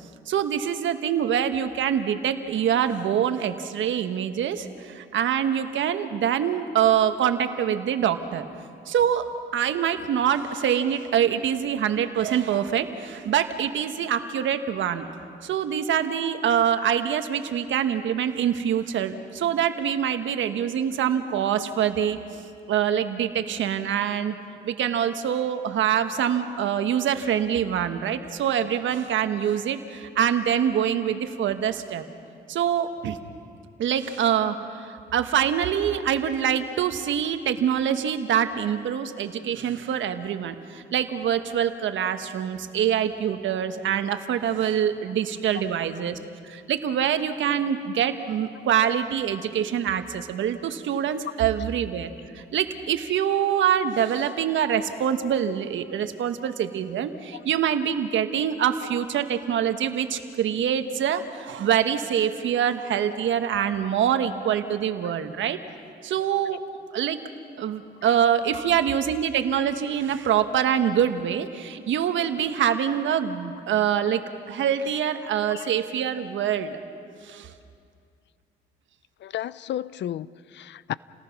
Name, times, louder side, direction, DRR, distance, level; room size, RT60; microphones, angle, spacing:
voice 1, 0.3-8.4 8.9-15.1 15.4-22.4 22.7-24.3 24.6-32.0 32.5-33.2 33.8-46.2 46.4-65.6 66.0-66.6 66.9-67.2 67.6-74.2 74.5-76.8 77.2-77.5, right 9 dB, 70° right, 9 dB, 1.4 m, -25 dB
voice 2, 79.2-81.0, left 11 dB, 65° left, 19 dB, 0.6 m, -33 dB
29.5 x 18.5 x 6.0 m, 2.4 s
cardioid pair, 90°, 20 cm